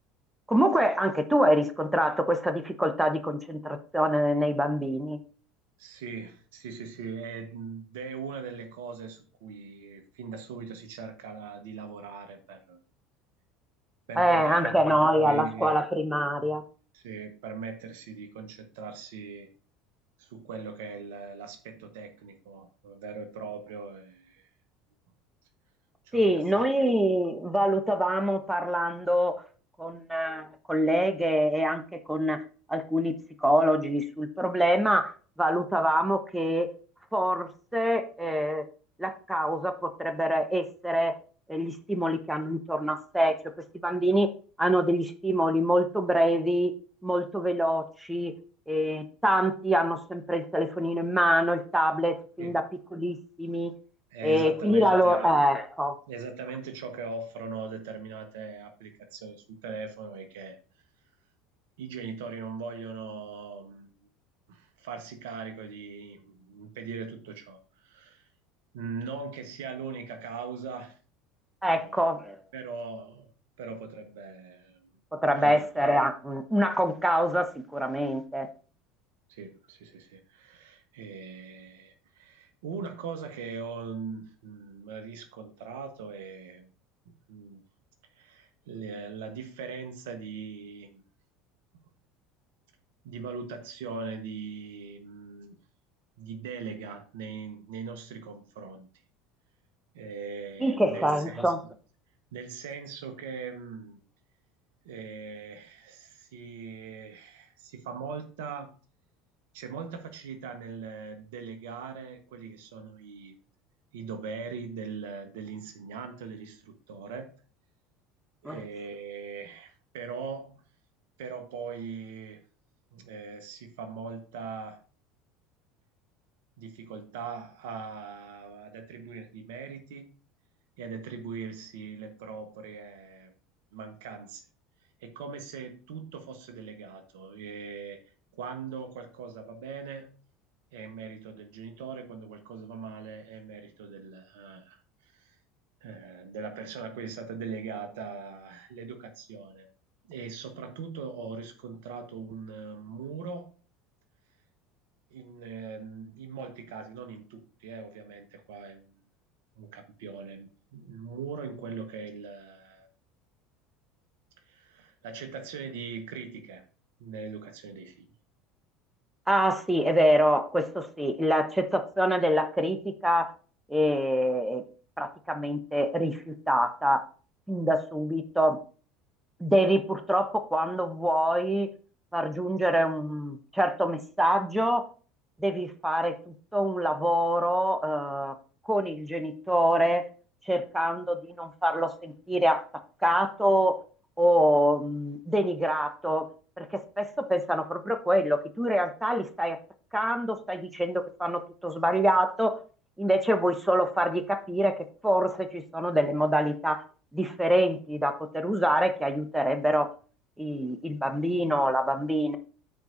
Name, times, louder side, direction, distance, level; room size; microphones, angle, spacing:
voice 1, 0.5-5.2 14.2-16.6 26.1-29.4 29.8-32.4 32.7-35.1 35.4-36.7 37.1-38.6 39.0-41.1 41.5-43.3 43.8-44.3 44.6-46.7 47.0-48.3 48.7-52.6 52.9-53.7 54.2-55.9 71.6-72.4 75.1-78.5 100.6-101.6 118.4-118.6 169.3-173.3 173.7-174.6 175.0-177.0 177.5-178.6 179.4-181.7 182.1-184.8 185.4-188.3 188.6-190.0 190.5-192.6 193.0-193.8 194.2-196.3 196.6-199.6 199.9-202.6 203.0-204.8 205.0-206.8 207.1-209.9 210.4-212.4, equal, 10° right, 1.1 m, -25 dB
voice 2, 5.8-12.8 14.1-15.8 16.4-16.5 16.9-19.5 20.2-24.5 26.0-26.6 52.4-52.6 54.1-55.3 56.1-60.6 61.8-64.1 64.5-68.3 68.7-71.0 71.7-72.1 72.5-73.3 73.6-74.9 75.3-75.6 79.3-86.7 87.3-87.6 88.1-91.0 93.0-95.6 96.2-98.9 99.9-101.5 102.3-104.0 104.8-108.8 109.5-113.4 113.9-117.3 118.4-120.6 121.2-122.4 122.9-124.8 126.6-130.1 130.8-133.3 133.7-134.4 135.0-138.0 138.3-140.1 140.7-144.8 145.1-145.4 145.8-149.7 150.1-153.5 155.1-159.0 159.6-162.9 164.5-166.6 167.0-168.1, right 5 dB, 70° right, 1.3 m, -40 dB
14.0 x 4.7 x 2.7 m
hypercardioid pair, 70°, 0 cm